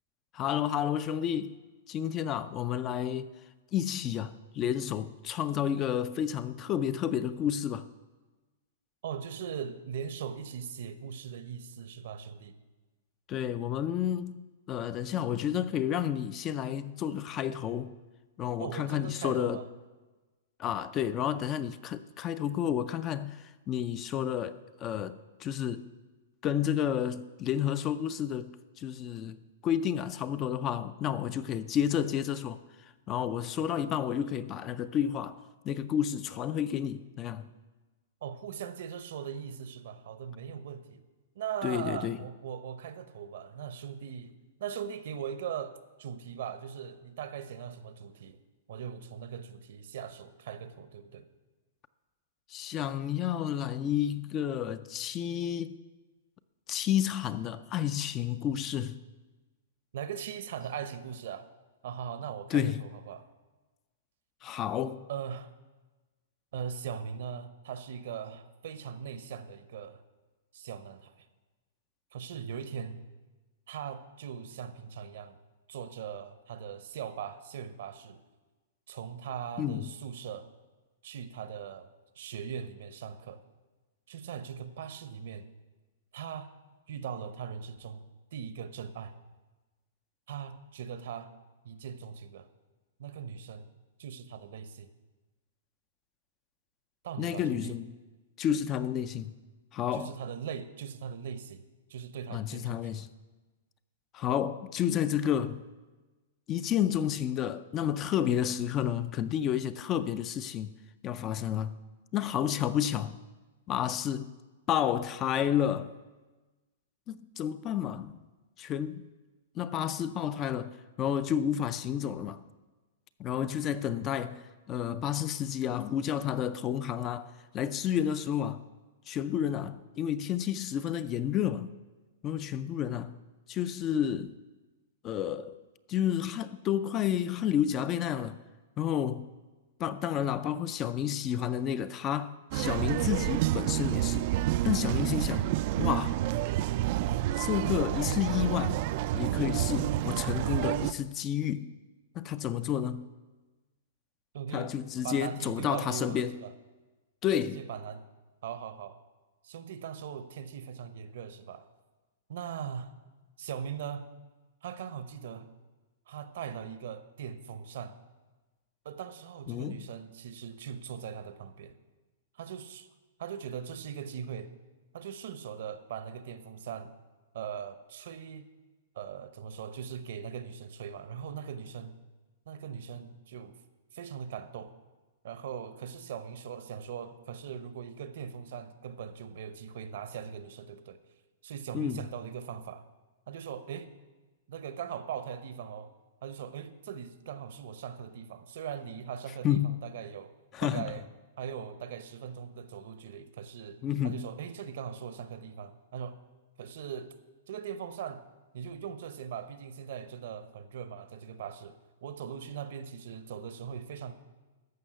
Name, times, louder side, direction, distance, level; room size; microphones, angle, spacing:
voice 1, 0.3-1.5 1.9-3.3 3.7-7.9 13.3-17.9 18.4-19.6 20.6-25.9 26.4-29.4 29.6-35.4 35.6-37.5 41.6-42.2 52.5-55.8 56.7-59.0 62.5-62.8 64.4-65.1 79.6-79.9 97.2-97.9 98.4-99.4 99.7-100.1 102.3-103.1 104.1-105.6 106.5-110.8 111.0-111.8 112.1-113.2 113.7-114.3 114.7-115.9 117.1-118.2 118.6-119.0 119.6-122.4 123.2-128.6 129.1-131.7 132.2-133.2 133.5-134.3 135.0-135.5 135.9-138.4 138.8-139.3 139.8-144.3 144.6-146.2 147.4-148.9 149.1-151.7 152.2-153.1 154.5-156.4 157.2-157.6 169.5-169.8 191.7-192.0 199.4-199.8 200.5-200.9 203.8-204.3, left 10 dB, 25° left, 0.4 m, -31 dB
voice 2, 9.0-12.5 18.6-19.7 38.2-41.0 41.3-48.4 48.7-51.3 59.9-61.5 61.8-63.3 65.1-65.5 66.5-70.0 70.5-71.3 72.1-73.0 73.7-75.4 75.7-78.2 78.9-80.5 81.0-83.4 84.1-85.5 86.1-86.5 86.9-88.0 88.3-89.1 90.3-91.3 91.6-92.5 93.0-93.7 94.0-94.9 97.0-97.7 99.9-101.6 101.9-103.1 154.3-154.7 155.0-156.5 157.5-158.0 158.4-159.0 159.4-161.7 162.3-162.9 163.4-164.1 164.6-165.5 166.1-168.0 168.8-171.8 172.3-172.9 173.2-174.5 174.9-176.9 177.3-178.5 178.9-182.0 182.5-183.6 183.9-184.7 185.2-191.0 191.4-192.8 193.3-193.9 194.5-195.9 196.2-200.3 200.6-201.1 201.4-206.2 206.6-207.1 207.5-208.2 208.5-214.1, right 8 dB, 65° right, 0.9 m, -40 dB
sound 1, 142.5-150.9, right 14 dB, 45° right, 0.3 m, -29 dB
13.5 x 5.5 x 7.9 m
hypercardioid pair, 155°, 0 cm